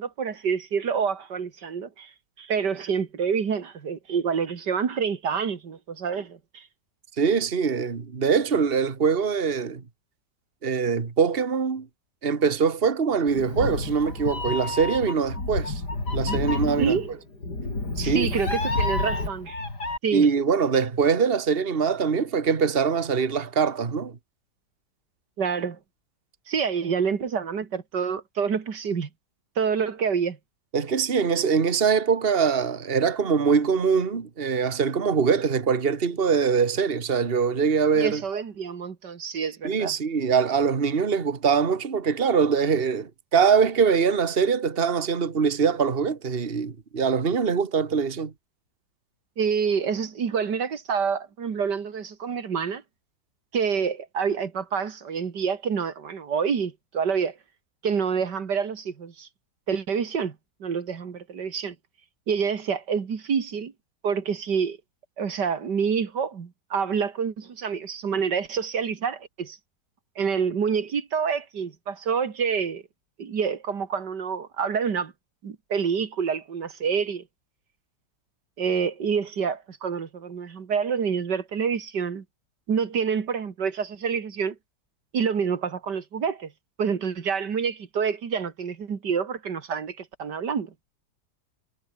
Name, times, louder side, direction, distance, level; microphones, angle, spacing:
voice 1, 0.0-2.1 2.4-6.7 16.4-17.1 18.0-19.6 20.0-20.3 25.4-25.8 26.5-29.1 29.6-30.4 38.0-39.9 49.4-52.8 53.5-57.4 57.8-59.3 59.7-60.4 60.6-61.8 62.3-63.7 64.0-64.8 65.2-69.6 70.2-72.8 73.2-75.1 75.4-77.2 78.6-82.2 82.7-84.6 85.1-86.5 86.8-90.7, right 6 dB, 85° right, 2.6 m, -27 dB
voice 2, 7.2-9.8 10.6-11.9 12.2-15.8 16.1-17.0 18.0-18.3 20.1-24.2 30.7-38.2 39.6-48.3, right 6 dB, 35° right, 1.8 m, -23 dB
Meow, 13.3-20.0, left 2 dB, 75° left, 6.5 m, -29 dB
omnidirectional pair, 1.8 m